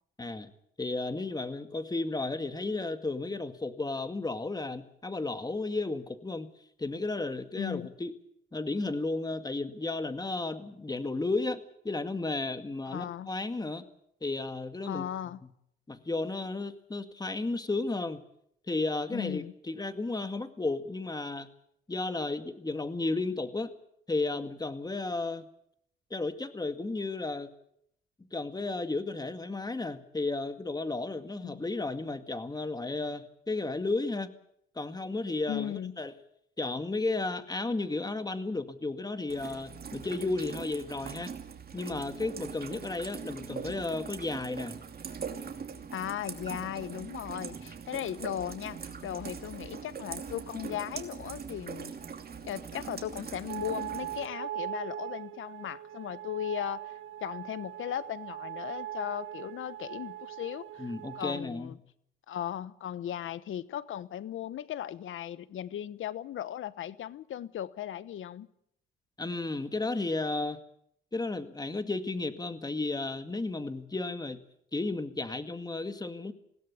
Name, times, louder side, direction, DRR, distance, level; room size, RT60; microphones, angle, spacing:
voice 1, 0.2-0.5 0.8-6.5 6.8-8.1 8.5-13.8 14.2-15.1 15.9-18.2 18.7-21.5 21.9-23.7 24.1-25.5 26.1-27.5 28.3-34.3 34.8-36.1 36.6-41.3 41.7-44.8 60.8-61.8 69.2-70.6 71.1-74.4 74.7-76.3, left 3 dB, 20° left, 9 dB, 2.0 m, -33 dB
voice 2, 7.5-7.9 12.9-13.3 14.8-15.4 19.1-19.5 31.4-31.6 35.5-36.0 45.9-51.9 52.4-56.9 57.2-61.8 62.3-68.5, left 10 dB, 70° left, 16 dB, 1.1 m, -37 dB
Rain, 39.3-54.3, right 6 dB, 45° right, 2.6 m, -42 dB
all-clear signal, 53.5-61.4, right 13 dB, 70° right, 2.1 m, -40 dB
20.5 x 17.0 x 8.4 m, 0.73 s
cardioid pair, 85°, 21 cm